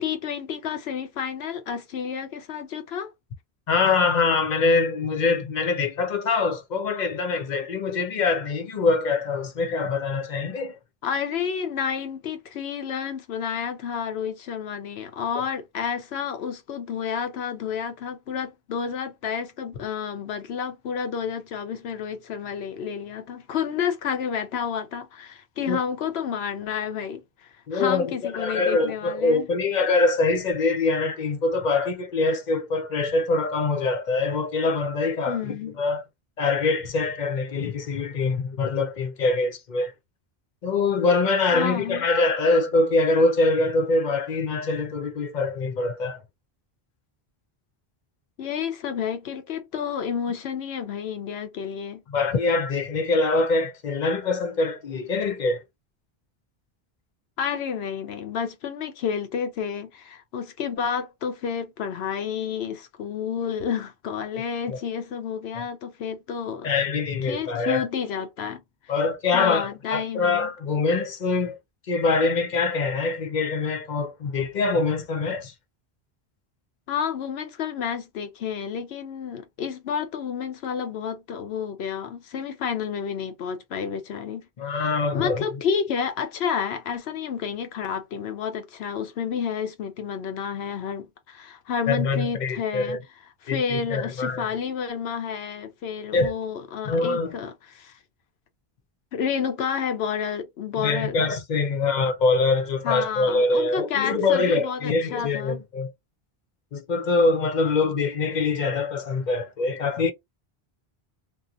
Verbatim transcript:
T twenty का semifinal Australia के साथ जो था। हाँ हाँ हाँ, मैंने मुझे मैंने देखा तो था उसको, बट एकदम एग्जैक्टली मुझे भी याद नहीं कि हुआ क्या था उसमें। क्या आप बताना चाहेंगे? अरे नाइन्टी थ्री रन्स बनाया था रोहित शर्मा ने, और ऐसा उसको धोया था धोया था पूरा। दो हज़ार तेईस का अ, बदला पूरा दो हज़ार चौबीस में रोहित शर्मा ले ले लिया था। खुन्नस खा के बैठा हुआ था कि हमको तो मारना है भाई, वो हम किसी को नहीं अगर देखने वाले हैं। ओपनिंग अगर सही से दे दिया ना टीम को, तो बाकी के प्लेयर्स के ऊपर प्रेशर थोड़ा कम हो जाता है। वो अकेला बंदा ही काफी है हम्म। पूरा टारगेट सेट करने के लिए किसी भी टीम, मतलब टीम के अगेंस्ट में। तो वन मैन आर्मी भी हाँ, कहा जाता है उसको, कि अगर वो चल गया तो फिर बाकी ना चले तो भी कोई फर्क नहीं पड़ता। यही सब है, क्रिकेट तो इमोशन ही है भाई इंडिया के लिए। बाकी आप देखने के अलावा क्या खेलना भी पसंद करती है क्या क्रिकेट? अरे नहीं नहीं, बचपन में खेलते थे, उसके बाद तो फिर पढ़ाई, स्कूल, कॉलेज ये सब हो गया तो फिर तो टाइम ही नहीं मिल खेल पाया। छूट ही जाता है। और क्या हाँ, बात टाइम आपका, ही। वुमेन्स के बारे में क्या कहना है क्रिकेट में? कौन- देखते हैं वुमेन्स का मैच? हाँ, वुमेन्स का भी मैच देखे हैं, लेकिन इस बार तो वुमेन्स वाला बहुत वो हो गया, सेमीफाइनल में भी नहीं पहुंच पाई बेचारी। हाँ वो- मतलब ठीक है, अच्छा है, ऐसा नहीं हम कहेंगे खराब टीम है, बहुत अच्छा है। उसमें भी है स्मृति मंदना है, हर हरमनप्रीत हरमनप्रीत है, है, प्रीति फिर शर्मा है। शिफाली वर्मा है, फिर वो अ, एक हाँ, रेणुका है, बॉलर बॉलर। रेणुका सिंह, हाँ बॉलर जो फास्ट हाँ, बॉलर है, उनका वो भी गुड कैच सब बॉलिंग भी बहुत लगती है अच्छा मुझे। था। तो उसको तो मतलब लोग देखने के लिए ज्यादा पसंद करते हैं काफी।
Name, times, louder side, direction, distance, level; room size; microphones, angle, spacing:
voice 1, 0.0-3.1 11.0-29.5 35.3-35.8 41.5-42.0 48.4-52.0 57.4-66.7 67.3-68.6 69.3-70.5 76.9-93.0 93.4-97.9 99.1-101.2 102.8-105.6, left 7 dB, 85° left, 0.9 m, -30 dB
voice 2, 3.7-10.8 25.7-25.8 27.7-36.0 36.4-39.9 40.6-46.2 52.1-55.6 64.7-64.8 66.6-67.9 68.9-71.6 71.9-75.5 84.6-85.5 91.9-93.0 93.5-94.5 96.1-96.3 96.8-97.4 100.8-105.9 106.7-110.1, left 3 dB, 50° left, 0.7 m, -24 dB
2.8 x 2.1 x 2.4 m
omnidirectional pair, 1.1 m